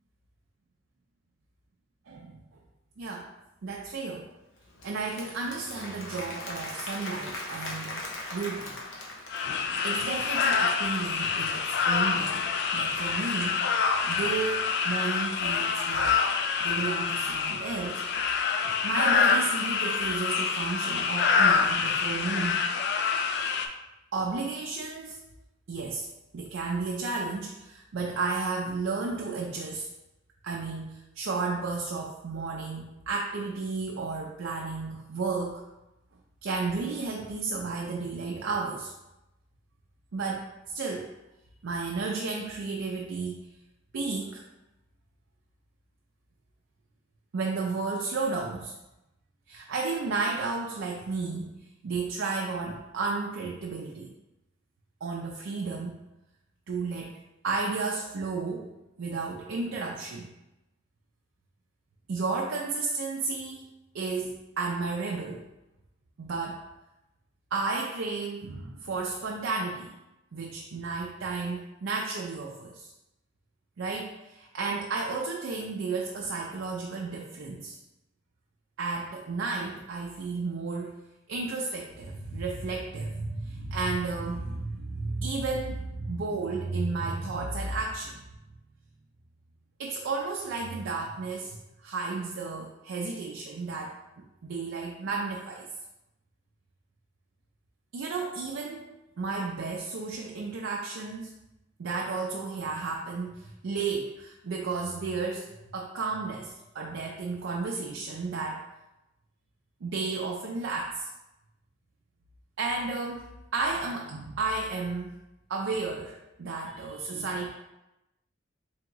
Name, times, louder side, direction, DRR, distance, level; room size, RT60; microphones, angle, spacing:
voice 1, 2.1-2.4 3.0-3.3 3.6-4.3 4.8-8.8 9.8-13.6 14.1-18.0 18.8-22.6 24.1-25.2 25.7-26.1 26.3-29.9 30.4-35.6 36.4-38.9 40.1-41.1 41.6-43.5 43.9-44.4 47.3-48.7 49.5-51.5 51.8-54.1 55.0-56.0 56.7-58.7 59.0-60.3 62.1-63.7 63.9-65.4 66.2-66.6 67.5-70.0 70.3-72.9 73.8-77.8 78.8-81.0 81.3-88.2 89.8-93.9 94.4-95.7 97.9-101.3 101.8-108.6 109.8-111.1 112.6-115.2 115.5-117.5, right 4 dB, 70° right, -1 dB, 0.4 m, -33 dB
Applause / Crowd, 4.6-10.0, left 2 dB, 85° left, 0.8 m, -39 dB
sound 1, 9.3-23.7, left 5 dB, 60° left, 0.4 m, -26 dB
3.6 x 3.4 x 2.9 m, 0.94 s
head